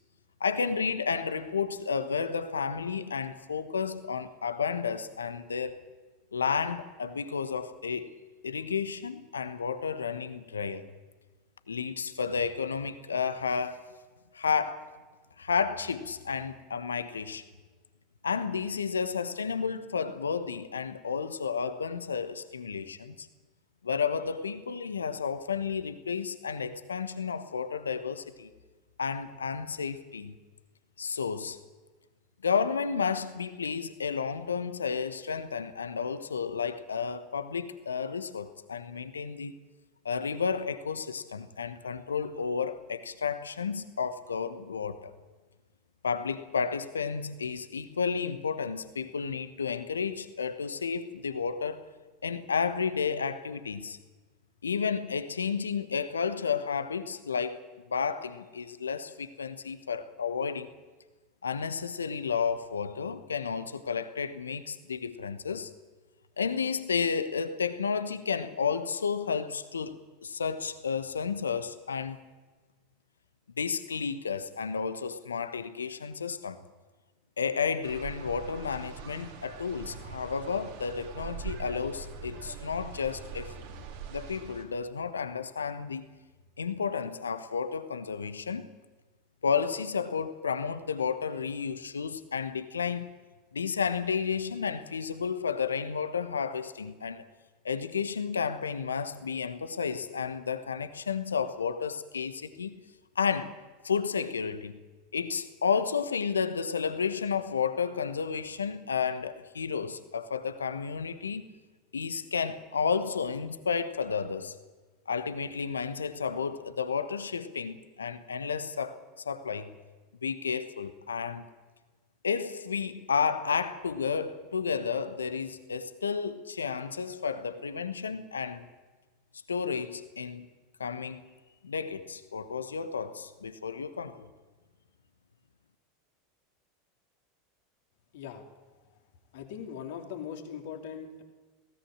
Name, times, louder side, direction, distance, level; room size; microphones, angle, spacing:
voice 1, 0.4-5.7 6.3-8.1 8.4-10.9 11.7-13.9 14.3-14.9 15.4-17.4 18.2-23.3 23.8-28.5 29.0-30.3 31.0-31.6 32.4-39.6 40.0-45.1 46.0-51.9 52.2-54.0 54.6-57.6 57.9-60.7 61.4-65.7 66.4-72.2 73.6-76.6 77.4-83.6 84.1-86.1 86.6-88.7 89.4-93.1 93.5-97.2 97.6-102.7 103.1-103.6 103.8-104.8 105.1-111.5 111.9-114.6 115.1-119.7 120.2-121.5 122.2-128.7 129.5-130.5 130.8-131.3 131.6-134.3, left 6 dB, 80° left, 1.2 m, -32 dB
sound 1, 77.8-84.6, right 6 dB, 60° right, 4.2 m, -42 dB
voice 2, 139.3-141.2, left 8 dB, 65° left, 2.8 m, -40 dB
21.0 x 17.0 x 8.8 m
figure-of-eight pair, 85°, 0 cm